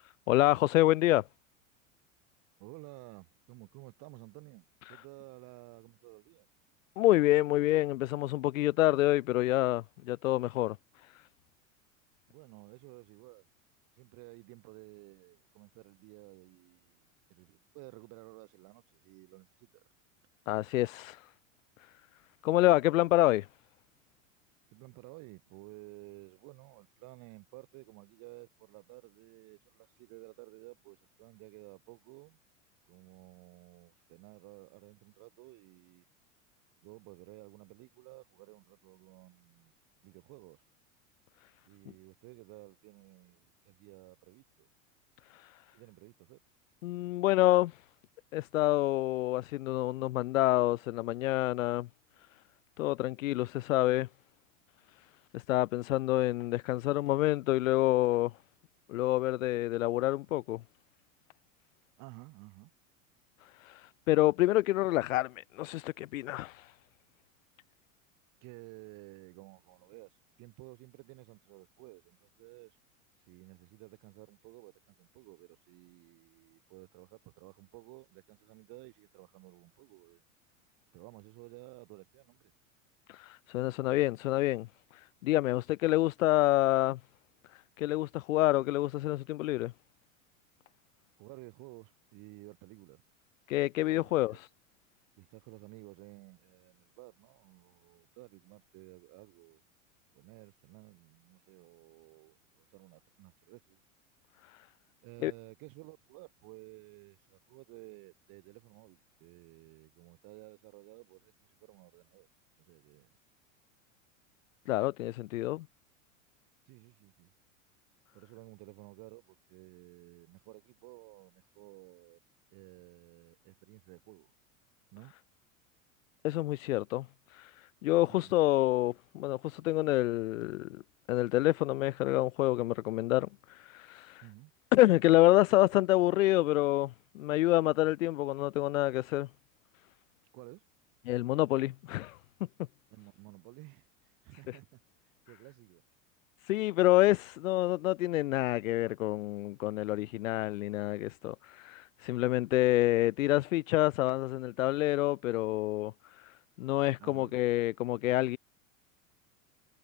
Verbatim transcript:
Hola José, buen día. Hola, ¿cómo, cómo estamos, Antonio? ¿Qué tal ha comenzado el día? Muy bien, muy bien. Empezamos un poquillo tarde hoy, pero ya, ya todo mejor. Bueno, eso es igual. Siempre hay tiempo de comenzar el día y y re- puedes recuperar horas en la noche si lo necesitas. Así es. ¿Cómo le va? ¿Qué plan para hoy? ¿Qué plan para hoy? Pues bueno, el plan en parte, como aquí ya es por la tarde, son las siete de la tarde ya, pues el plan ya queda poco, como cenar a- ahora dentro de un rato y luego pues veré alguna película, jugaré un rato con videojuegos. ¿Y usted qué tal tiene el día previsto? ¿Qué tiene previsto hacer? Mm, Bueno, he estado haciendo unos mandados en la mañana, todo tranquilo, usted sabe. Estaba pensando en descansar un momento y luego, luego ver de, de laburar un poco. Ajá, ajá. Pero primero quiero relajarme. No sé usted qué opina. Que como, como lo veas, tiempo siempre tienes antes o después. Entonces, si necesitas descansar un poco, pues descansa un poco. Pero si puedes trabajar, pues trabaja un poco, descansas a mitad y sigues trabajando luego un poco. eh. Pero vamos, eso ya a tu elección, hombre. Suena, suena bien, suena bien. Dígame, ¿a usted qué le gusta, qué le gusta jugar o qué le gusta hacer en su tiempo libre? Jugar videojuegos y ver películas. ¿Qué, qué Vamos, quizás, videojuegos? quizás con los amigos en, en el bar, ¿no? O tal, y tomarte al- algo, comer, cenar, no sé, o, o echar unas, unas cervezas. ¿Qué- Eh, ¿qué suelo jugar? Pues a juegos de, de teléfono móvil, que como está ya desarrollado, pues es como si fuera un ordenador. O sea que, Claro, tiene sentido. sí, sí, sí, sí. Por eso tengo un teléfono caro, porque mejor equipo, mejor eh, experiencia de juego, ¿no? Eso es muy cierto. Yo Ujú. justo, bueno, justo tengo en el, en el teléfono, me he descargado un juego que me recomendaron, Ujú. que la verdad está bastante aburrido, pero me ayuda a matar el tiempo cuando no tengo nada que hacer. ¿Cuál es? El Monopoly. ¿El Mo- Monopoly? Qué clásico. Sí, pero es, no, no, no tiene nada que ver con, con el original ni nada que esto. Simplemente tiras fichas, avanzas en el tablero, pero no es como Ajá. que, como que alguien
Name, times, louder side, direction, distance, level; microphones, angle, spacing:
voice 1, 0.3-1.2 7.0-10.8 20.5-21.2 22.4-23.4 46.8-47.7 48.3-51.9 52.8-54.1 55.3-58.3 58.9-60.6 64.1-66.5 83.5-84.7 85.2-87.0 87.8-89.7 93.5-94.3 105.2-105.3 114.7-115.7 126.2-127.1 127.8-130.8 131.1-133.3 133.7-134.1 134.7-139.3 141.1-142.2 146.5-155.9 156.6-158.4, left 17 dB, 75° left, 0.7 m, -27 dB
voice 2, 2.6-6.5 12.3-13.5 13.9-19.8 24.7-32.4 32.9-36.1 36.8-39.7 40.0-40.6 41.7-44.7 45.7-46.4 62.0-62.7 68.4-72.8 73.2-80.2 80.9-82.5 91.2-93.0 93.9-94.4 95.2-99.6 100.1-103.8 105.0-112.3 112.6-113.1 116.7-117.3 118.1-122.2 122.5-124.3 124.9-125.1 128.1-128.3 134.2-134.5 140.3-140.6 142.9-144.8 145.3-145.8 157.0-157.3, right 25 dB, 55° right, 3.9 m, -53 dB
hypercardioid pair, 100°, 39 cm